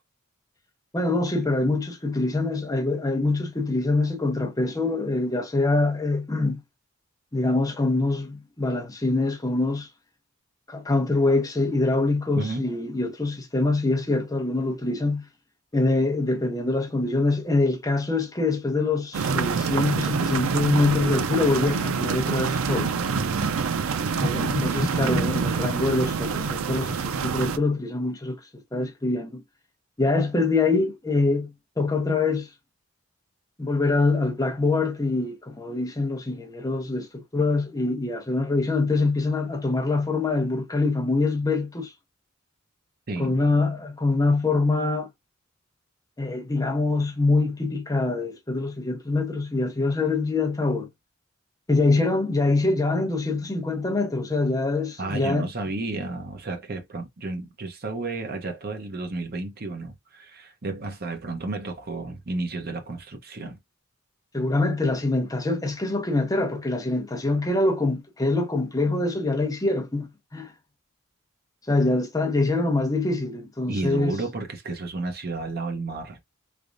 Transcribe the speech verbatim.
Bueno, no, sí, pero hay muchos que utilizan es hay hay muchos que utilizan ese contrapeso, eh, ya sea, eh, digamos, con unos balancines, con unos ca counterweights eh, hidráulicos Ujú. y y otros sistemas, sí es cierto, algunos lo utilizan, eh, dependiendo de las condiciones. En el caso es que después de los, eh, cien, ciento veinticinco metros de altura vuelve a cambiar otra vez todo. Eh, entonces, claro, en el rango de los cuatrocientos a los ochocientos de altura utiliza mucho eso que se está describiendo. Ya después de ahí, eh, toca otra vez volver al, al blackboard y, como dicen los ingenieros de estructuras, y, y hacer una revisión. Entonces empiezan a, a tomar la forma del Burj Khalifa, muy esbeltos, con Sí, una, con una forma, eh, digamos, muy típica de después de los seiscientos metros, y así va a ser el Jeddah Tower. Que ya hicieron, ya hice, ya van en doscientos cincuenta metros, o sea, ya es, ah, yo no ya, sabía, o sea que de pronto, yo, yo estuve allá todo el dos mil veintiuno, de, hasta de pronto me tocó inicios de la construcción. seguramente la cimentación, es que es lo que me aterra, porque la cimentación, que era lo, com- que es lo complejo de eso, ya la hicieron. O sea, ya está, ya hicieron lo más difícil, Y duro entonces, porque es que eso es una ciudad al lado del mar.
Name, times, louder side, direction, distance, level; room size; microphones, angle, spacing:
voice 1, 0.9-6.6 7.3-9.9 10.7-15.3 15.7-22.9 24.2-28.4 28.7-29.4 30.0-32.5 33.6-41.9 43.2-45.1 46.2-50.9 51.7-55.5 64.3-70.5 71.7-74.2, left 2 dB, 15° left, 0.8 m, -24 dB
voice 2, 12.3-12.7 23.1-23.6 25.1-25.3 43.1-43.4 55.0-63.6 73.7-76.2, right 3 dB, 50° right, 0.9 m, -32 dB
sound 1, 19.1-27.6, right 5 dB, 90° right, 0.5 m, -26 dB
3.7 x 3.4 x 2.6 m
head